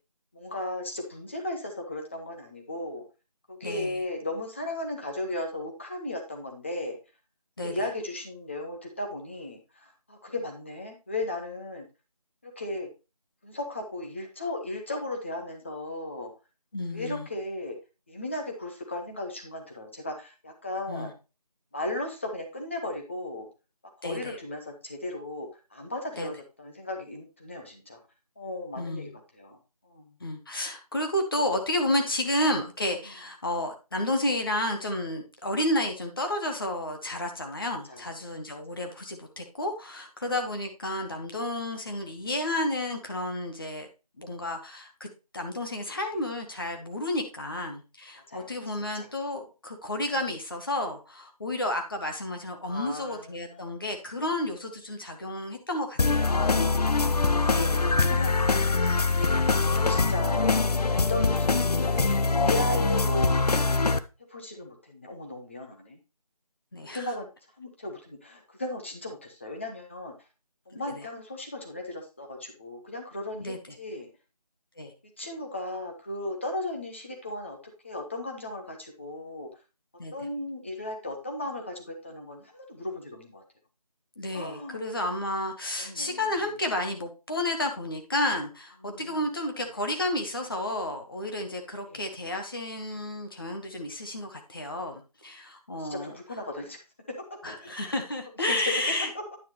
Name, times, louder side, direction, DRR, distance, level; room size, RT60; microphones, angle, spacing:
voice 1, 0.3-3.0 3.5-7.0 7.6-11.9 12.4-12.9 13.4-16.3 16.9-17.7 18.1-21.1 21.7-23.5 24.0-28.0 28.4-29.6 29.8-30.2 37.9-38.0 48.2-48.5 48.8-49.1 52.7-53.7 57.3-58.9 59.7-63.3 64.3-66.0 66.9-67.3 67.6-70.1 70.7-74.1 75.0-77.6 77.8-79.5 80.1-83.4 84.3-84.8 85.8-86.3 88.8-89.2 91.8-92.0 95.8-96.8 97.3-98.0 98.5-98.6, left 1 dB, 20° left, 2 dB, 1.0 m, -36 dB
voice 2, 3.6-4.0 7.6-7.8 16.7-17.3 20.9-21.1 24.0-24.4 26.2-26.3 28.8-29.1 30.2-43.9 44.2-45.1 45.3-56.6 57.5-57.9 59.6-59.8 62.7-62.8 66.7-67.1 70.9-71.0 73.4-73.6 74.8-74.9 80.0-80.3 84.2-96.2 97.4-99.1, left 1 dB, 35° left, 4 dB, 1.3 m, -31 dB
sound 1, 56.0-64.0, left 3 dB, 80° left, 0.6 m, -23 dB
9.5 x 5.9 x 3.1 m, 0.29 s
figure-of-eight pair, 170°, 20 cm